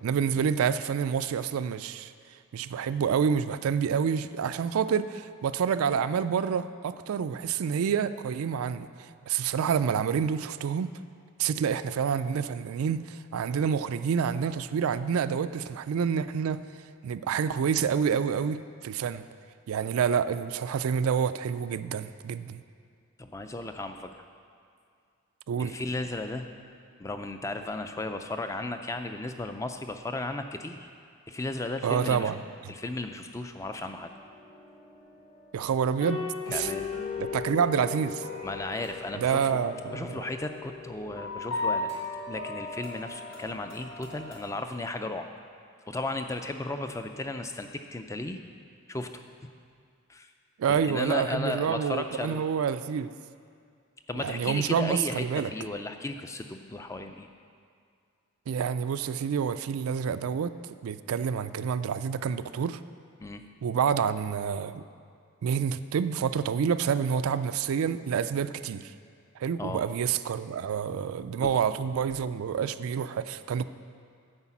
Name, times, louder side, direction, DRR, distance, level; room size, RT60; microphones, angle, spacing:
voice 1, 0.0-2.1 2.5-10.9 11.4-16.6 17.0-19.3 19.7-22.6 25.5-25.8 31.8-32.4 35.5-36.7 37.2-38.2 39.1-40.2 50.6-53.1 54.2-55.5 58.5-60.5 60.8-62.8 63.6-64.8 65.4-68.9 69.4-73.6, right 7 dB, 90° right, 13 dB, 0.3 m, -28 dB
voice 2, 23.2-24.1 25.6-26.5 27.0-30.9 31.3-32.4 32.7-34.1 36.5-36.9 38.4-39.6 39.9-42.0 42.3-45.3 45.9-48.4 48.9-49.2 50.1-50.3 50.7-52.4 54.1-57.3 63.2-63.4 69.6-69.8, left 2 dB, 15° left, 7 dB, 0.3 m, -35 dB
sound 1, 33.8-44.4, left 3 dB, 60° left, 1.6 m, -37 dB
9.8 x 4.8 x 7.2 m, 2.3 s
head